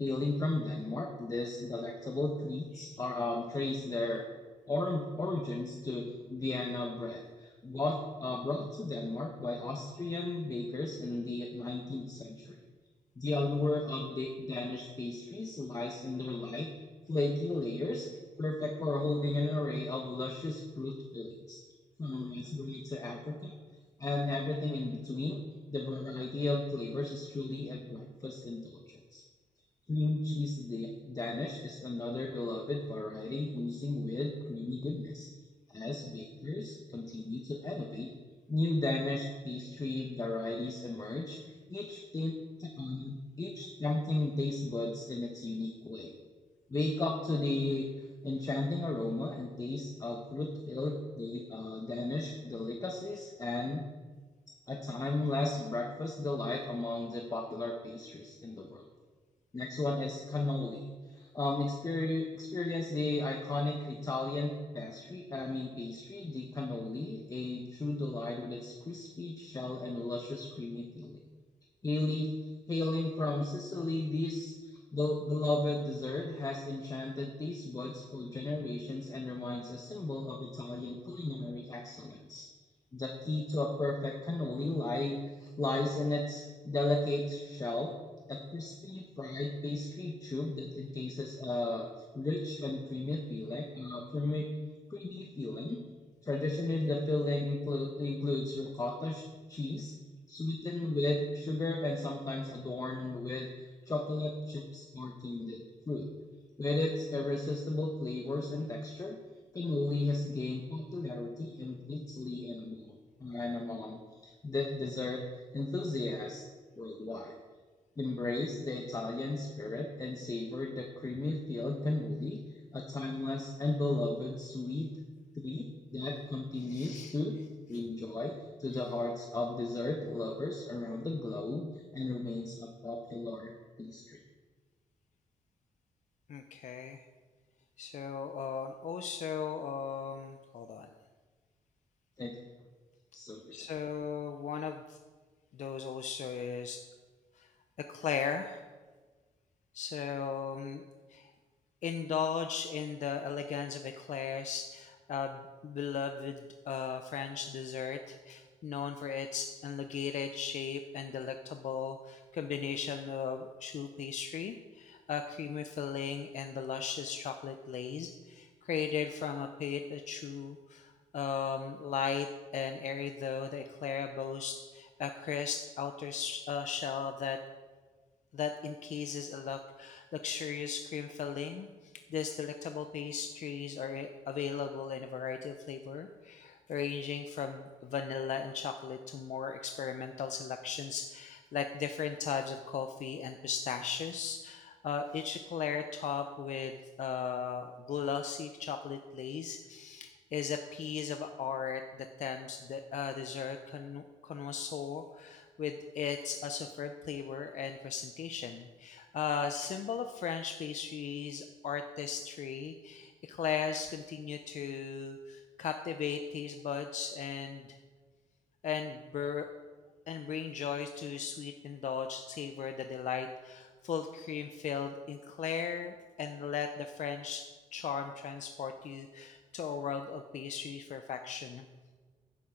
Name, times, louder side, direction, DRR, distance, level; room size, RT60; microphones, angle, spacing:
voice 1, 0.0-4.2 4.7-7.9 8.2-12.6 13.2-16.7 17.1-18.1 18.4-21.6 22.0-23.6 24.0-25.4 25.7-28.8 29.1-29.2 29.9-35.3 35.7-38.1 38.5-46.1 46.7-53.8 54.7-58.8 59.5-71.2 71.8-82.5 82.9-87.9 88.3-91.9 92.1-94.5 94.9-95.8 96.2-99.2 99.5-99.9 100.3-106.1 106.6-109.2 109.5-112.9 113.2-116.4 116.8-117.3 118.0-122.4 122.7-124.9 125.3-125.7 125.9-127.3 127.7-133.5 133.8-134.2 142.2-142.3 143.1-143.5, left 2 dB, 25° left, 1 dB, 1.2 m, -35 dB
voice 2, 126.7-127.1 136.3-137.0 137.8-140.9 143.5-145.0 145.5-146.8 147.4-147.5 147.9-148.6 149.7-150.8 151.1-151.3 151.8-172.3 172.5-177.4 178.3-217.8 218.6-219.5 220.1-227.4 227.7-231.6, left 7 dB, 65° left, 7 dB, 0.6 m, -37 dB
11.5 x 10.5 x 3.8 m, 1.4 s
cardioid pair, 95°, 13 cm